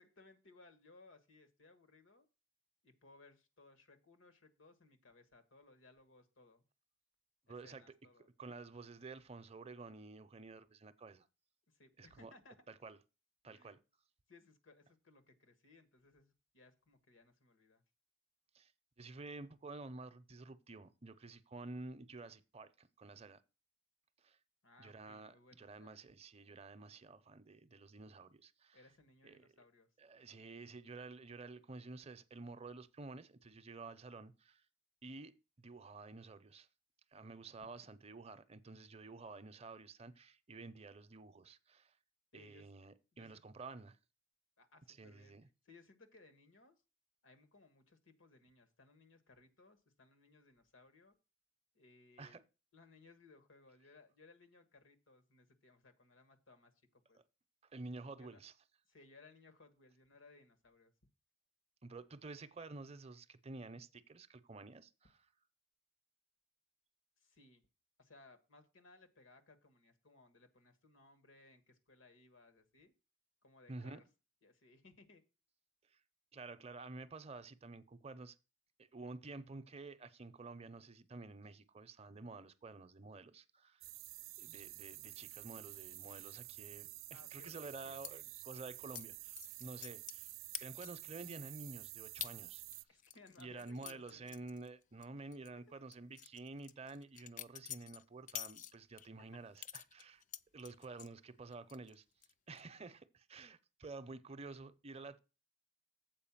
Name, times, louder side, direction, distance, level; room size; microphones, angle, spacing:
voice 1, 0.0-2.3 2.8-6.6 7.5-8.3 11.7-12.6 13.5-13.8 14.3-17.8 24.6-26.0 28.7-29.9 42.3-42.7 43.1-43.4 44.6-46.8 47.2-51.2 51.7-52.4 52.7-57.2 58.2-58.4 58.9-60.9 67.2-67.7 68.0-72.9 73.4-74.0 74.4-75.2 87.1-88.2 92.9-94.4, left 3 dB, 80° left, 1.5 m, -63 dB
voice 2, 7.5-7.8 8.4-11.3 12.0-12.3 12.7-13.0 13.4-13.8 18.5-18.7 19.0-23.4 24.2-24.4 24.8-28.8 29.2-29.6 30.0-34.6 35.0-35.3 35.6-36.7 37.1-42.0 42.3-44.0 44.9-45.5 52.2-52.4 57.1-57.2 57.6-58.5 61.8-65.1 73.7-74.0 75.9-76.0 76.3-78.4 78.8-83.9 84.4-90.3 90.6-92.9 93.4-100.2 100.5-102.0 102.5-105.2, right 3 dB, 30° right, 0.6 m, -51 dB
sound 1, 83.8-92.8, right 19 dB, 90° right, 0.4 m, -50 dB
sound 2, 88.0-88.1 88.9-89.1 89.4-90.3 90.5-91.1 91.5-91.6 92.2-92.3 92.7-95.1 95.3-95.5 95.9-99.1 99.6-101.1 101.5-101.9 102.2-102.6, left 10 dB, 40° left, 0.4 m, -47 dB
7.6 x 4.7 x 7.2 m
head